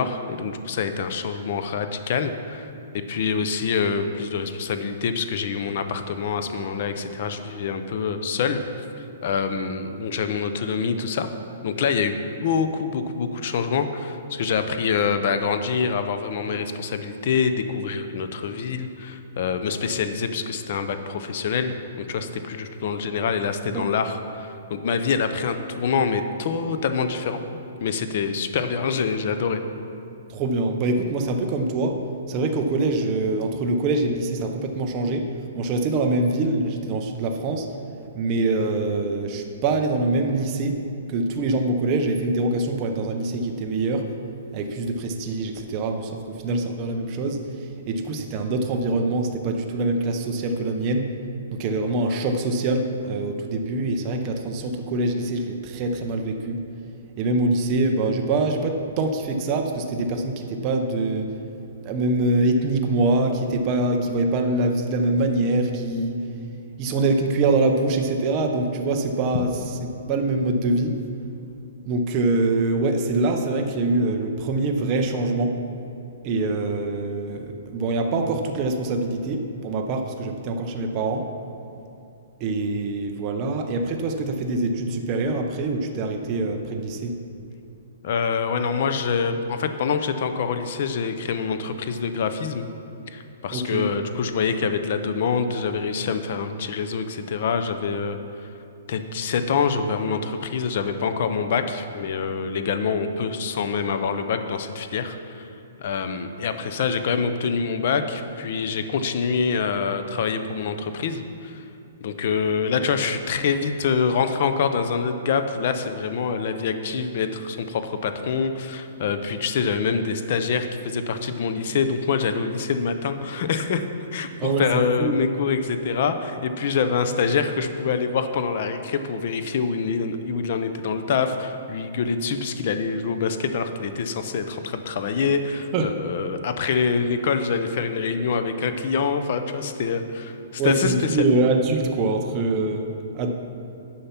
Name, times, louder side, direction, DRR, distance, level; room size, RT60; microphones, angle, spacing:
voice 1, 0.0-2.7 3.1-11.3 11.6-12.1 12.4-27.4 27.8-29.6 88.0-92.7 93.1-98.2 98.9-105.5 105.8-111.6 112.0-141.3, left 5 dB, 45° left, 9 dB, 0.6 m, -25 dB
voice 2, 30.3-32.0 32.3-37.7 38.1-40.8 41.1-44.1 44.5-51.2 51.5-56.6 57.2-61.3 61.8-66.3 66.8-69.6 70.1-71.0 71.9-75.6 76.2-81.3 82.4-87.2 93.5-93.9 124.4-125.2 135.7-135.9 140.6-143.3, right 2 dB, 20° right, 3 dB, 0.6 m, -24 dB
10.0 x 5.6 x 5.8 m, 2.7 s
hypercardioid pair, 175°, 0 cm